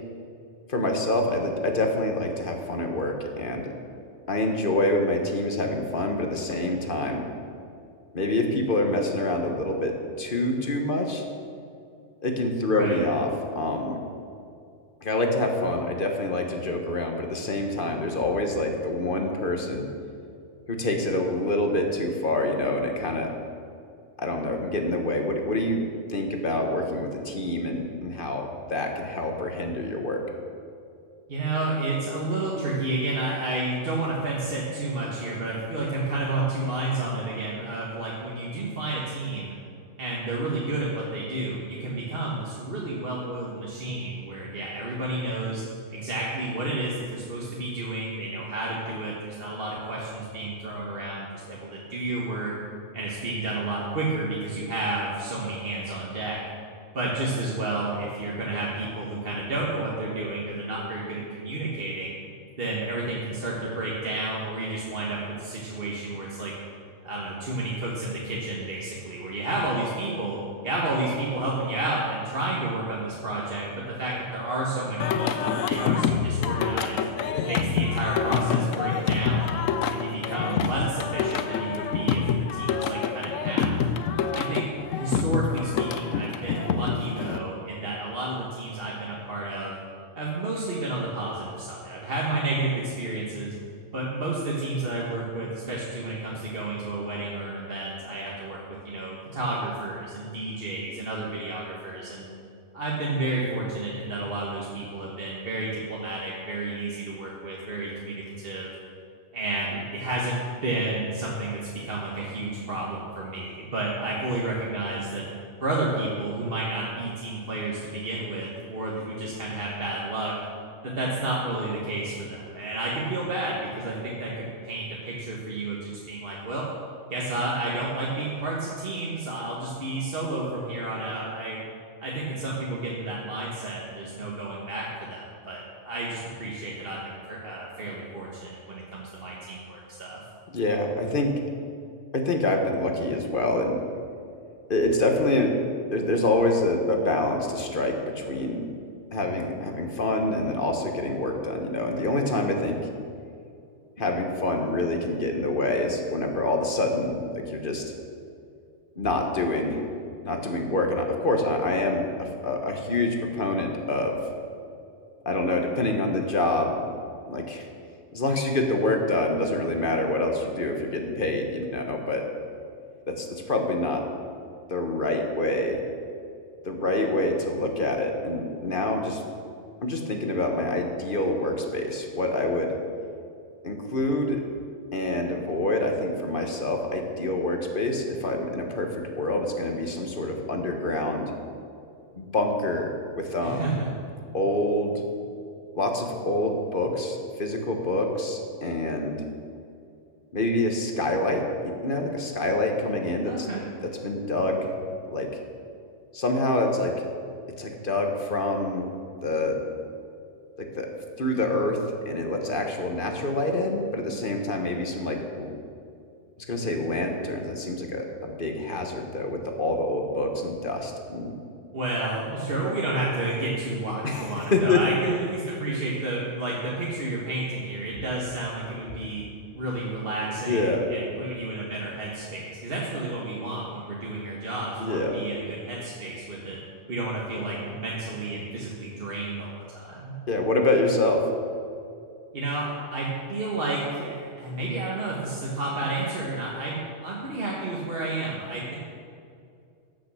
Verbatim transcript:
for myself, I, I definitely like to have fun at work, and I enjoy when my team is having fun, but at the same time, maybe if people are messing around a little bit too, too much, it can throw me Right. off. Um, I like to have fun. I definitely like to joke around, but at the same time, there's always like the one person who takes it a little bit too far, you know, and it kind of, I don't know, get in the way. What, what do you think about working with a team and, and how that can help or hinder your work? You know, it's a little tricky. Again, I, I don't want to fence sit too much here, but I feel like I'm kind of on two minds on it again. Of like when you do find a team and they're really good at what they do, it can become this really well-oiled machine where, yeah, everybody knows exactly what it is that they're supposed to be doing. They know how to do it. There's not a lot of questions being thrown around. You're just able to do your work, and it's being done a lot quicker because you have so many hands on deck. But just as well, if you're going to have people who kind of don't know what they're doing or they're not very good at communicating, then everything can start to break down, or you just wind up with a situation where it's like, I don't know, too many cooks in the kitchen, basically, where you have all these people, you have all these people helping you out and trying to work on this project, but the fact that there are so many people and they are so disorganized makes the entire process break down and you become less efficient than you would be if the team was like kind of half. I think historically speaking, I've been lucky though in that a lot of the teams I've been a part of have mostly been on the positive side. I've had my negative experiences, but most of the teams that I work with, especially when it comes to going to a wedding or an event, I have to work with, you know, photographers and D Js and other videographers. And I've been very fortunate in that a lot of those people have been very diplomatic, very easy to work with, very communicative, and it hasn't been something that's become like a huge problem for me. But I fully recognize that for other people who might not be team players to begin with, or who just kind of have bad luck, that that's not really the case for them. And I can feel bad because I think that could paint a picture for you of just being like, well, guess I, I don't like being parts of teams. I'll just be solo from here on out. I I think that some people get into that mindset and there's no going back for them. But I just appreciate that I've been uh, fairly fortunate when it comes to my teamwork stuff. Yeah, I think I think I've been lucky as well, and it's definitely a, there's, there's always a, a balance to strike between having having fun and then also getting work done, you know. And the only time I think having fun really can get in the way is whenever all of a sudden like you're just not doing not doing work. And I, of course, I, I am a, a, a huge proponent of, I don't know, depending on the job, like as long as you get the work done, it doesn't really matter what else you do if you're getting paid, you know. But that's that's probably not the right way, the right way to look at it. And now I'm just I'm just thinking about my ideal workspace, what I would include and avoid. I think for myself, ideal workspace, if I'm in a perfect world, it's going to be some sort of underground bunker with um old, lots of old books, physical books, and maybe a skylight, you know, like a skylight coming in that's Okay. that's been dug, like somehow it's like it's like dug from the like the through the earth, and it lets actual natural light in, but at the same time maybe some like I was gonna say lanterns. That seems like a, a big hazard though with the, all the old books and dust. Well, sure, we don't have to get too logical on it though. I can at least appreciate the like the picture you're painting here. It does sound like it would be really relaxing Yeah, and putting you in a better headspace. Because that's really what we want when we're doing our jobs. We want to yeah. be in a good headspace with it. We don't want to feel like mentally and physically drained all the time. Yeah, what about yourself? You know, I feel like, and maybe I don't know if this is a cop out answer or not. I I'm pretty happy with where I am. I think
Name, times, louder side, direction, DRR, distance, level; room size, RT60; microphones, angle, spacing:
voice 1, 0.7-3.7 4.3-7.3 8.1-11.2 12.2-14.0 15.0-19.9 20.7-23.3 24.2-30.2 140.5-141.3 142.1-143.8 144.7-145.5 145.9-148.7 149.1-152.8 154.0-157.8 159.0-159.8 160.2-164.2 165.2-166.9 167.3-167.7 168.1-172.2 173.1-174.0 174.7-175.8 176.6-179.2 179.8-182.7 183.6-184.4 184.9-191.3 192.1-193.7 194.3-195.0 195.7-199.2 200.3-203.5 204.0-204.7 205.1-205.3 206.1-207.0 207.6-208.9 209.2-209.6 210.6-210.9 211.2-211.8 212.0-215.5 216.5-221.3 224.0-224.8 230.5-230.9 234.8-235.2 240.3-241.3, left 2 dB, 45° left, 3 dB, 1.4 m, -26 dB
voice 2, 12.7-13.0 31.3-39.5 40.0-45.6 45.9-52.5 52.9-56.4 56.9-62.2 62.6-66.5 67.0-70.4 70.6-77.0 77.4-79.6 79.9-83.8 84.3-89.7 90.1-93.5 93.9-102.3 102.7-108.7 109.3-115.3 115.6-120.3 120.8-126.7 127.1-131.6 132.0-140.2 193.4-193.9 203.2-203.7 221.7-229.3 229.5-236.6 236.9-240.2 242.3-248.8, right 2 dB, 50° right, -4 dB, 1.6 m, -31 dB
Singing, 75.0-87.4, left 7 dB, 80° left, 1.0 m, -26 dB
14.5 x 6.5 x 6.2 m, 2.4 s
omnidirectional pair, 1.3 m